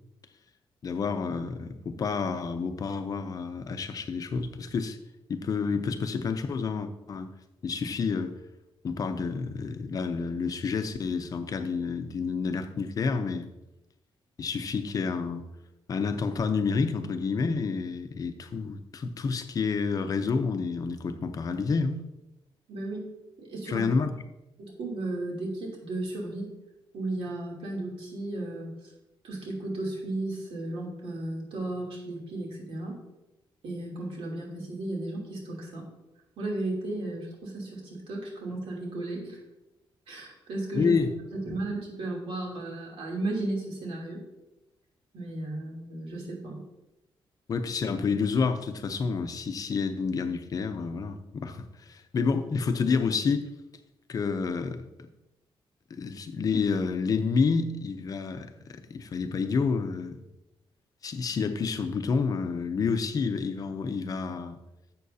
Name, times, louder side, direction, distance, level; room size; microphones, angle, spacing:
voice 1, 0.8-5.0 5.3-7.3 7.6-8.3 8.8-13.5 14.4-15.4 15.9-22.0 23.7-24.1 40.7-41.1 47.5-53.5 54.1-54.8 55.9-60.2 61.0-64.6, left 5 dB, 40° left, 0.6 m, -29 dB
voice 2, 22.7-23.1 23.4-23.9 24.6-26.5 26.9-28.7 29.2-33.0 33.6-35.9 36.4-39.4 40.1-40.9 41.5-44.2 45.1-46.6, right 2 dB, 80° right, 2.9 m, -34 dB
11.0 x 7.6 x 2.7 m
wide cardioid pair, 175°, 9 cm